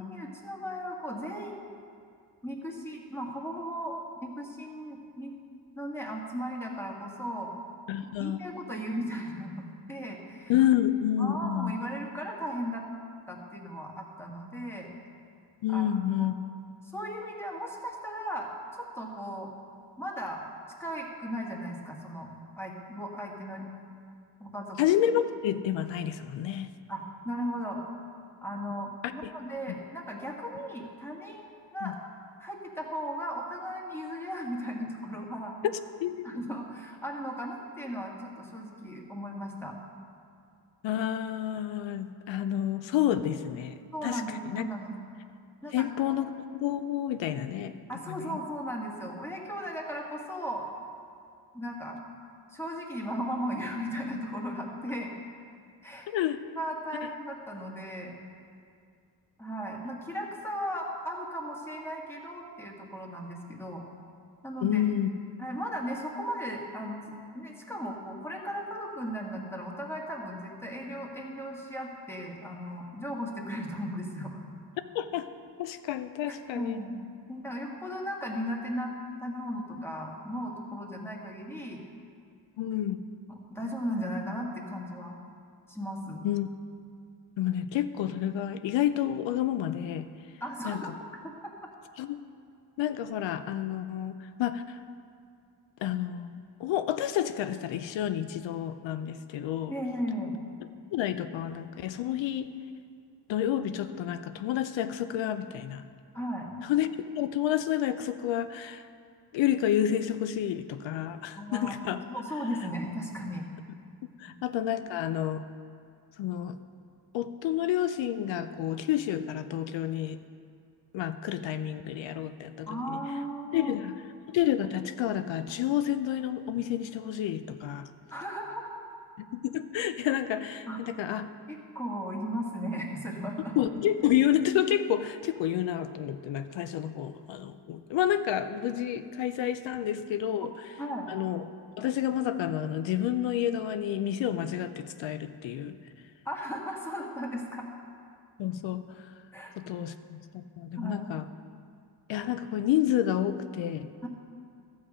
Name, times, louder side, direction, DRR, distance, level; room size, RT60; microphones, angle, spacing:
voice 1, 0.0-1.8 2.4-5.4 5.7-7.5 8.2-10.5 11.2-12.9 13.3-14.9 15.7-15.9 16.2-16.3 16.9-18.5 18.8-19.5 20.0-20.4 20.8-23.6 24.4-24.8 26.9-27.8 28.4-32.0 32.4-35.6 36.2-39.8 43.9-45.0 45.6-46.2 47.9-50.6 51.5-52.0 52.5-55.1 55.8-56.1 56.6-58.1 59.4-63.8 64.4-64.8 65.4-67.0 67.3-74.4 76.3-77.0 77.3-78.9 79.2-81.8 83.3-85.1 85.7-86.2 90.4-90.9 91.2-91.3 99.7-100.3 106.1-106.5 111.3-111.8 112.1-113.5 114.3-114.4 122.7-123.7 128.1-128.8 130.7-130.8 131.5-133.6 140.8-141.1 146.2-147.7 149.3-149.5 150.8-151.0 154.0-154.1, equal, 5° left, -1 dB, 1.8 m, -36 dB
voice 2, 7.9-8.4 10.5-11.7 15.6-16.4 24.8-26.7 29.0-29.2 31.8-31.9 35.7-36.3 40.8-44.2 44.5-44.6 45.7-47.7 48.1-48.4 56.1-56.4 64.6-65.1 74.9-75.3 75.6-76.8 82.6-83.0 86.2-86.5 87.4-90.1 90.6-90.8 92.0-92.2 92.8-94.8 95.8-99.7 100.9-102.5 103.3-105.8 106.6-108.8 109.3-112.0 114.2-115.4 116.2-116.6 117.1-120.2 120.9-123.0 123.5-127.9 129.2-131.3 133.6-140.5 141.1-141.4 141.8-145.8 148.4-149.1 149.6-151.3 152.1-153.9, left 11 dB, 90° left, 11 dB, 0.5 m, -29 dB
12.5 x 8.3 x 4.9 m, 2.3 s
cardioid pair, 75°, 43 cm